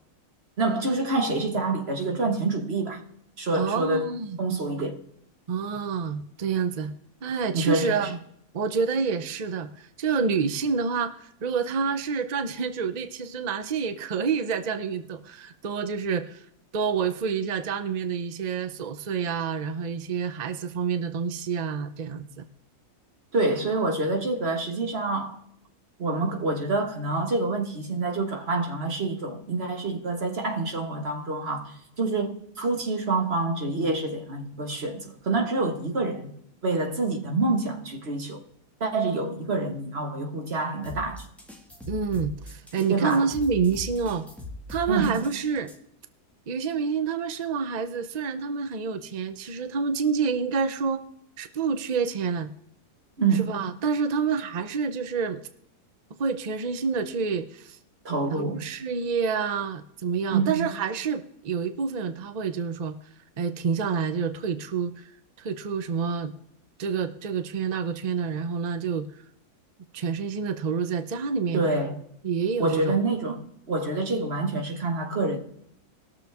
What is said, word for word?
那么就是看谁是家里的这个赚钱主力吧，说说的哦，通俗一点，哦，这样子，哎，你确实，说是不是？我觉得也是的。就女性的话，如果她是赚钱主力，其实男性也可以在家里面多多就是多维护一下家里面的一些琐碎呀，然后一些孩子方面的东西啊，这样子。对，所以我觉得这个实际上，我们我觉得可能这个问题现在就转换成了是一种，应该是一个在家庭生活当中哈，就是夫妻双方职业是怎样一个选择，可能只有一个人为了自己的梦想去追求，但是有一个人你要维护家庭的大局，嗯，哎，你对吧？看那些明星哦，他们还不嗯，是有些明星，他们生完孩子，虽然他们很有钱，其实他们经济应该说是不缺钱的，是吧？嗯，但是他们还是就是会全身心的去投入事业啊，怎么样？但是嗯，还是有一部分人他会就是说，哎，停下来就是退出，退出什么这个这个圈那个圈的，然后呢就全身心的投入在家里面，对，也有我觉得这种。那种，我觉得这个完全是看他个人。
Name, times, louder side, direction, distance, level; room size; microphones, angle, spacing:
voice 1, 0.6-3.0 3.4-4.1 4.4-5.0 7.5-8.1 23.3-25.4 26.0-36.3 36.6-38.4 38.8-41.3 42.9-43.3 44.9-45.2 53.2-53.5 58.1-58.6 60.3-60.7 71.5-72.0 72.6-73.4 73.7-75.4, right 3 dB, 40° right, 1.7 m, -27 dB
voice 2, 3.5-4.4 5.5-6.9 7.2-8.2 8.5-16.4 16.7-22.5 41.9-44.3 44.7-45.7 46.5-51.0 51.4-52.5 53.3-55.4 56.2-57.8 58.3-63.0 63.4-65.1 65.4-66.3 66.8-69.1 69.9-71.6 72.2-73.0, right 5 dB, 65° right, 0.4 m, -28 dB
sound 1, 40.8-45.8, left 2 dB, ahead, 1.6 m, -41 dB
20.0 x 6.9 x 3.5 m
omnidirectional pair, 1.7 m